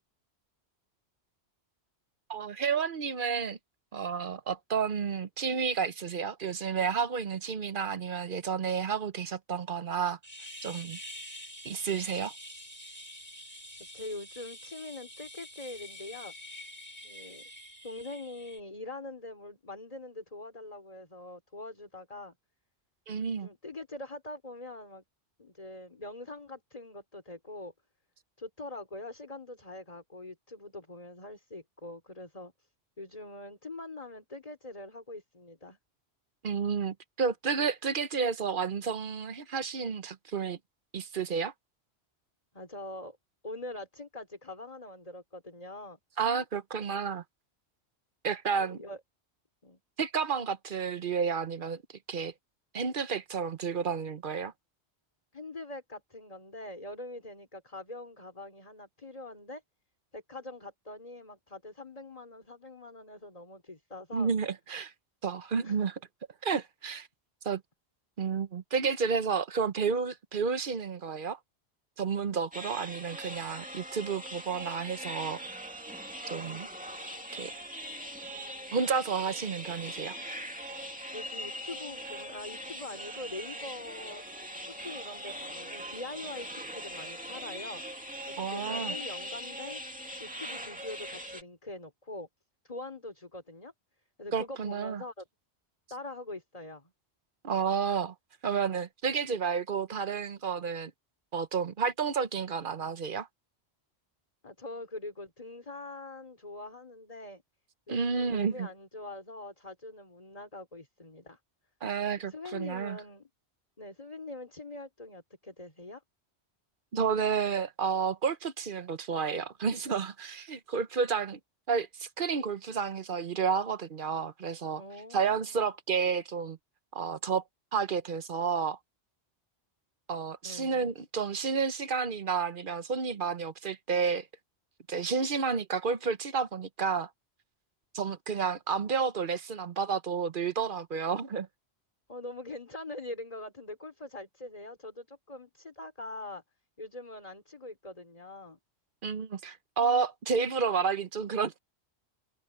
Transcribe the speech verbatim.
어, 회원님은 어, 어떤 취미가 있으세요? 요즘에 하고 있는 취미나 아니면 예전에 하고 계셨던 거나 좀 있으세요? 제 요즘 취미는 뜰개질인데요. 그 동생이 일하는데 뭘 만드는데 도와달라고 해서 도와주다가 음, 좀 뜨개질을 하다 보면 막 이제 명상 같은 것도 되고 좋더라고요. 시간도 잘 가고 유튜브도 보면서 할 수 있고 그래서 요즘은 틈만 나면 뜨개질을 하고 있습니다. 음, 그 뜨개, 뜨개질에서 완성하신 작품이 있으세요? 아, 저 오늘 아침까지 가방 하나 만들었거든요. 아, 그렇구나. 그 약간 여, 음, 책가방 같은 류예요? 아니면 이렇게 핸드백처럼 들고 다니는 거예요? 핸드백 같은 건데 여름이 되니까 가벼운 가방이 하나 필요한데 백화점 갔더니 막 다들 삼백만 원, 사백만 원에서 너무 비싸서 저, 저, 음, 뜨개질해서 그럼 배우, 배우시는 거예요? 전문적으로? 아니면 그냥 유튜브 보거나 해서 좀 이렇게 혼자서 하시는 편이세요? 요즘 유튜브 보면 아 유튜브 아니고 네이버 쇼핑 이런 데 보면은 디아이와이 키트를 많이 팔아요. 그래서 아, 보면은 연관된 유튜브 비디오도 같이 링크해 놓고 도안도 주거든요. 그래서 그거 그렇구나. 보면서 따라하고 있어요. 아, 그러면은 뜨개질 말고 다른 거는 뭐 좀 활동적인 건 안 하세요? 아, 저 그리고 등산 좋아하는데 요즘 좀 몸이 음, 안 좋아서 자주는 못 나가고 있습니다. 아, 그렇구나. 수빈님은 네, 수빈님은 취미 활동이 어떻게 되세요? 저는 어 골프 치는 거 좋아해요. 그래서 골프장 아니, 스크린 골프장에서 일을 하거든요. 그래서 오, 자연스럽게 좀 어, 접하게 돼서 어 네. 쉬는 좀 쉬는 시간이나 아니면 손님 많이 없을 때 이제 심심하니까 골프를 치다 보니까 좀 그냥 안 배워도 레슨 안 받아도 늘더라고요. 어, 너무 괜찮은 일인 것 같은데 골프 잘 치세요? 저도 조금 치다가 요즘은 안 치고 있거든요. 음, 어, 제 입으로 말하긴 좀 그런.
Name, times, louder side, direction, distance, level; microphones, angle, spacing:
voice 1, 2.3-3.6 3.9-10.2 10.6-11.0 11.6-12.3 23.1-23.5 36.4-40.6 40.9-41.5 46.2-47.2 48.2-48.8 50.0-51.8 52.1-52.3 52.7-54.5 64.1-64.9 65.2-65.9 66.4-67.1 67.4-67.6 68.2-71.4 72.0-75.4 76.3-76.7 77.3-77.5 78.7-80.2 88.4-88.9 94.3-95.0 97.4-98.1 98.4-100.9 101.3-103.3 107.9-108.7 111.8-113.0 116.9-121.4 121.7-124.8 125.1-126.6 126.9-127.4 127.7-128.8 130.1-134.3 134.9-137.1 137.9-141.5 149.0-151.6, right 6 dB, 50° right, 1.0 m, -31 dB
sound 1, 10.2-18.6, equal, 35° right, 5.1 m, -47 dB
voice 2, 13.8-16.3 17.0-17.5 17.8-22.3 23.4-25.0 25.4-27.7 28.4-32.5 33.0-35.8 42.5-43.2 43.4-46.0 48.5-49.0 49.6-49.8 55.3-59.6 60.1-64.3 65.6-65.9 81.1-84.2 84.6-87.8 88.3-89.8 90.2-92.3 92.6-93.7 94.2-95.2 95.9-96.9 104.4-107.4 107.9-111.4 112.3-113.3 113.8-116.0 124.8-125.6 130.4-130.9 142.1-146.4 146.8-148.6, left 2 dB, 35° left, 3.6 m, -43 dB
sound 2, 72.5-91.4, equal, 5° right, 2.3 m, -41 dB
omnidirectional pair, 1.1 m